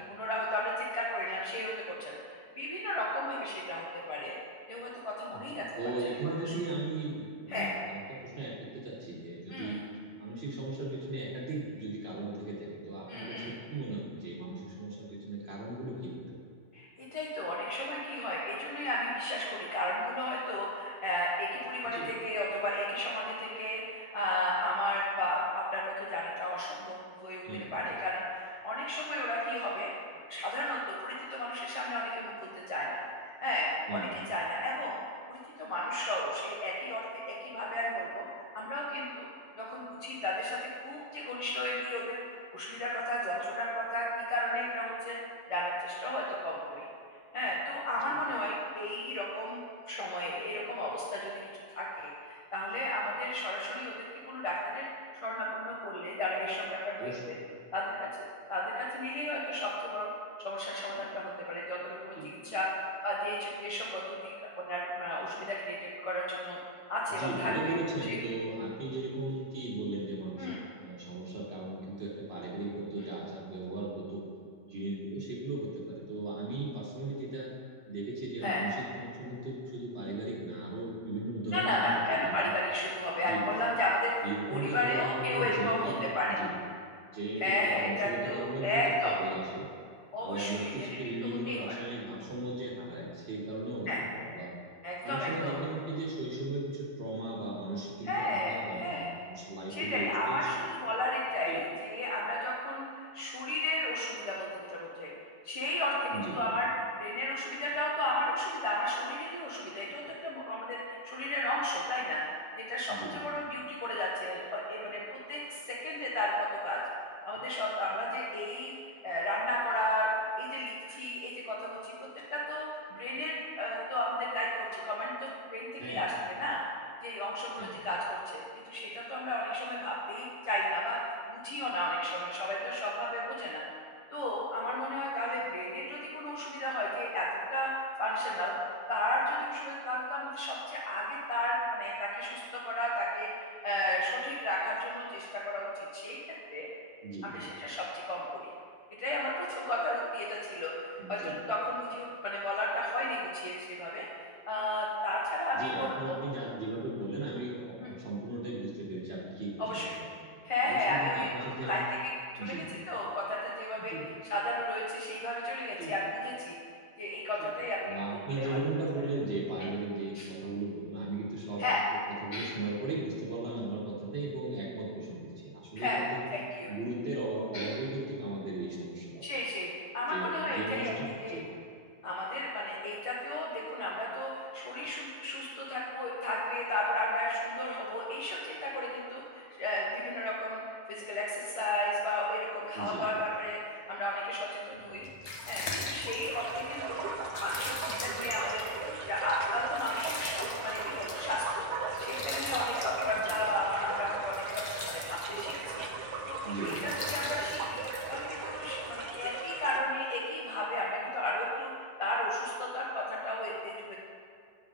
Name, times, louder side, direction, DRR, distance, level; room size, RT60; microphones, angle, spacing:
voice 1, 0.1-4.4 4.7-5.7 6.4-6.5 7.5-7.7 9.5-9.8 13.1-13.5 16.7-27.4 27.7-33.0 33.4-35.0 35.3-38.3 38.5-39.3 39.6-40.6 40.8-45.2 45.5-46.9 47.3-49.6 49.9-54.9 55.1-57.3 57.7-58.1 58.5-60.1 60.4-62.7 63.0-66.6 66.9-67.7 68.0-68.2 70.4-70.6 78.4-78.6 81.5-86.4 87.4-89.2 90.1-91.7 93.9-94.0 94.8-95.6 98.0-99.1 99.7-105.1 105.4-112.2 112.6-116.8 117.2-118.7 119.0-120.1 120.4-121.9 122.3-126.6 127.0-133.6 134.1-137.7 138.0-138.5 138.9-146.7 147.2-148.4 149.0-154.1 154.5-156.2 157.8-157.9 159.6-159.8 160.4-163.9 164.2-166.6 167.0-168.6 170.1-170.3 171.6-171.8 172.3-172.5 175.8-176.0 176.3-176.7 177.5-177.7 179.2-180.9 181.2-181.4 182.0-190.6 190.9-195.1 195.5-197.1 197.4-198.7 199.0-205.8 206.3-206.4 206.6-211.7 212.0-213.9, left 1 dB, 35° left, -5 dB, 0.6 m, -34 dB
voice 2, 5.3-8.6 8.8-9.8 10.2-16.1 21.9-22.1 27.5-27.7 33.9-34.1 57.0-57.2 62.1-62.3 67.1-74.2 74.6-77.5 77.9-82.3 83.3-83.4 84.2-86.0 86.3-86.5 87.1-89.7 90.2-94.5 95.0-100.4 101.5-101.7 106.1-106.4 112.9-113.1 125.8-126.0 127.6-127.7 147.0-147.5 151.0-151.3 155.5-160.0 160.6-161.8 162.4-162.6 163.8-164.0 165.8-165.9 167.8-171.6 171.9-176.2 176.7-179.2 180.1-181.5 192.7-193.0 206.4-206.7, right 2 dB, 65° right, -4 dB, 1.3 m, -37 dB
sound 1, 194.8-208.8, left 3 dB, 75° left, 1.2 m, -41 dB
sound 2, 196.2-209.8, right 4 dB, 85° right, 1.0 m, -38 dB
9.1 x 3.6 x 5.0 m, 2.3 s
omnidirectional pair, 1.2 m